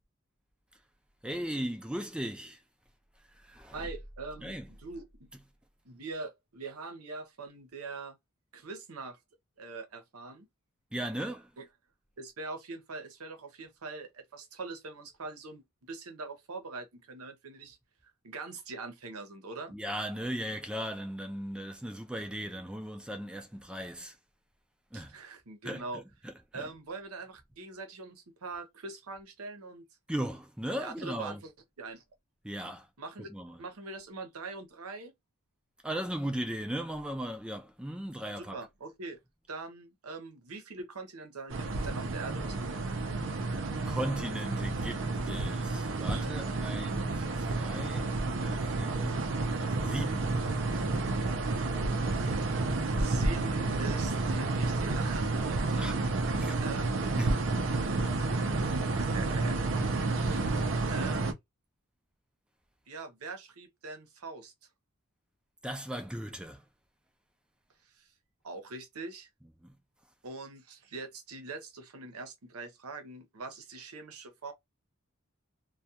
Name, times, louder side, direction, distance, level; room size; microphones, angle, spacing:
voice 1, 1.2-2.6 3.3-3.9 4.4-4.7 10.9-11.5 19.7-24.2 24.9-25.2 25.6-26.7 30.1-31.4 32.4-32.9 33.2-33.6 35.8-38.6 43.4-43.5 43.9-49.2 49.6-50.4 55.8-56.0 56.3-56.6 57.1-57.5 58.5-58.7 65.6-66.6 69.6-69.8, right 1 dB, 5° right, 0.4 m, -37 dB
voice 2, 3.7-5.3 5.8-8.2 8.5-9.2 9.6-10.5 11.6-11.7 12.2-17.8 18.2-19.7 24.9-26.0 26.5-29.8 30.8-31.5 31.8-32.0 33.0-33.3 33.6-35.1 38.4-39.2 39.5-42.9 46.1-46.2 52.4-52.7 53.0-55.9 56.6-57.1 58.6-59.6 60.0-60.5 60.9-61.4 62.9-64.5 68.0-68.1 68.4-69.3 70.2-74.5, right 3 dB, 90° right, 0.8 m, -43 dB
sound 1, 41.5-61.3, right 3 dB, 60° right, 0.5 m, -30 dB
2.3 x 2.2 x 2.7 m
head